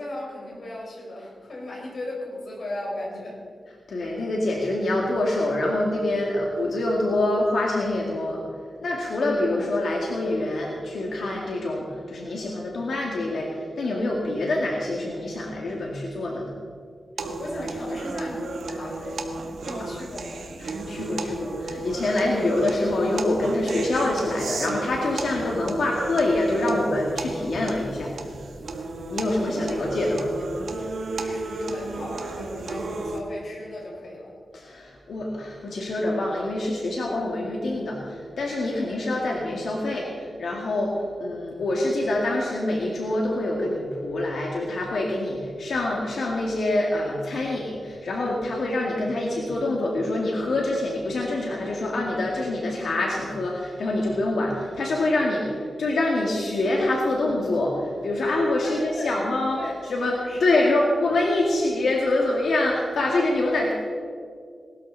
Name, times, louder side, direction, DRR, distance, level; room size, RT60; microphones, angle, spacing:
voice 1, 0.0-3.4 9.5-9.6 17.2-20.4 29.4-30.7 31.1-34.3 58.6-59.1 59.5-59.7 60.2-60.9, left 1 dB, 60° left, -3 dB, 4.7 m, -36 dB
voice 2, 3.9-8.4 8.8-16.5 20.6-28.1 29.1-30.3 34.5-63.7, left 2 dB, 80° left, -2 dB, 2.1 m, -25 dB
sound 1, 17.2-33.2, right 2 dB, 80° right, 1.3 m, -33 dB
19.5 x 13.0 x 4.1 m, 2.2 s
wide cardioid pair, 120°, 0 cm